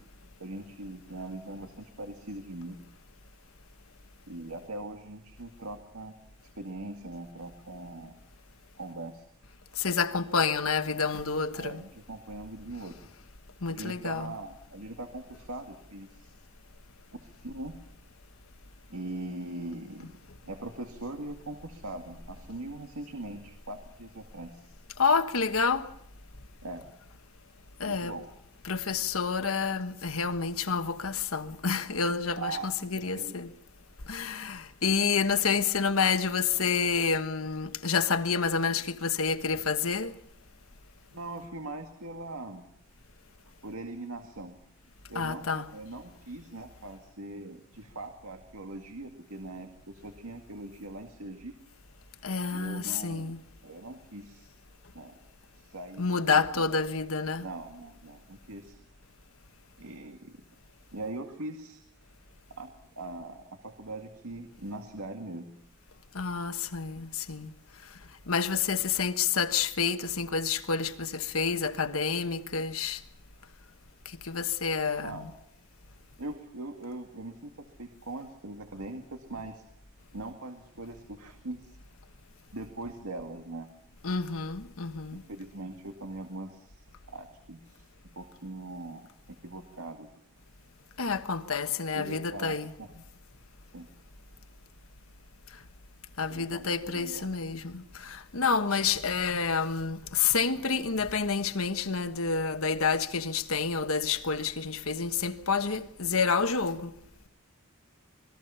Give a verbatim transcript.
A gente tem uma visão bastante parecida de mim. E até hoje a gente troca experiência, né? Troca conversa. Vocês acompanham, né, a vida um do outro? A gente acompanha a vida do outro. Muito legal. Tá, a gente está concursado, fiz curso, né? E é professor e concursado. Assumiu recentemente, quatro dias atrás. Ó, oh, que legal! É. É, professora é realmente uma vocação. Eu jamais conseguiria ser. E no seu ensino médio você hum, já sabia mais ou menos o que você ia querer fazer? Não, eu fui mais pela por eliminação. Eu ah, não, tá. Eu não quis, né, fazer de fato a arqueologia, porque na época eu só tinha arqueologia lá em Sergipe. É, eu sim. Não, eu não quis, né, sair. Mudar toda a vida, né? Não, não, não, não quis. E, e aí eu fiz a, a a faculdade aqui na cidade mesmo. Ah, sim, sim. Mas você se sente satisfeito assim, com as escolhas que você fez, acadêmicas? O que, que você... Não. Eu, eu, eu, eu me sinto satisfeito com as escolhas acadêmicas, mas não com as escolhas que eu fiz depois delas, né? Uhum, uhum. Infelizmente eu tomei algumas atitudes um pouquinho equivocadas. É, acontece, né? A vida tá aí. A vida tá aí para isso mesmo. Não, mas é, sempre, independentemente, né, da, da idade que a gente tem ou das escolhas que a gente fez, a gente sempre pode zerar o jogo.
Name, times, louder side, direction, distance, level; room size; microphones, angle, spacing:
voice 1, 0.4-2.8 4.3-6.1 6.6-8.2 8.8-9.3 11.5-13.0 13.7-16.3 17.1-17.7 18.9-20.1 20.5-24.7 26.6-26.8 27.8-28.2 32.4-33.3 41.1-42.7 43.6-44.6 45.1-51.5 52.5-54.5 54.9-55.2 55.5-56.7 57.4-58.8 59.8-60.3 60.9-61.8 62.5-65.5 75.0-75.3 76.2-79.6 80.1-81.8 82.5-83.7 85.1-87.9 88.1-89.1 89.4-90.1 91.9-92.9 93.7-93.9 96.3-97.3, right 2 dB, 80° right, 2.1 m, -41 dB
voice 2, 9.8-11.8 13.6-14.3 25.0-25.9 27.8-28.1 28.6-33.5 34.1-40.1 45.1-45.6 52.2-53.4 56.0-57.5 66.1-67.5 68.3-73.0 74.3-75.2 84.0-85.2 91.0-92.7 96.2-106.9, left 5 dB, 70° left, 1.3 m, -29 dB
27.0 x 21.0 x 5.7 m
head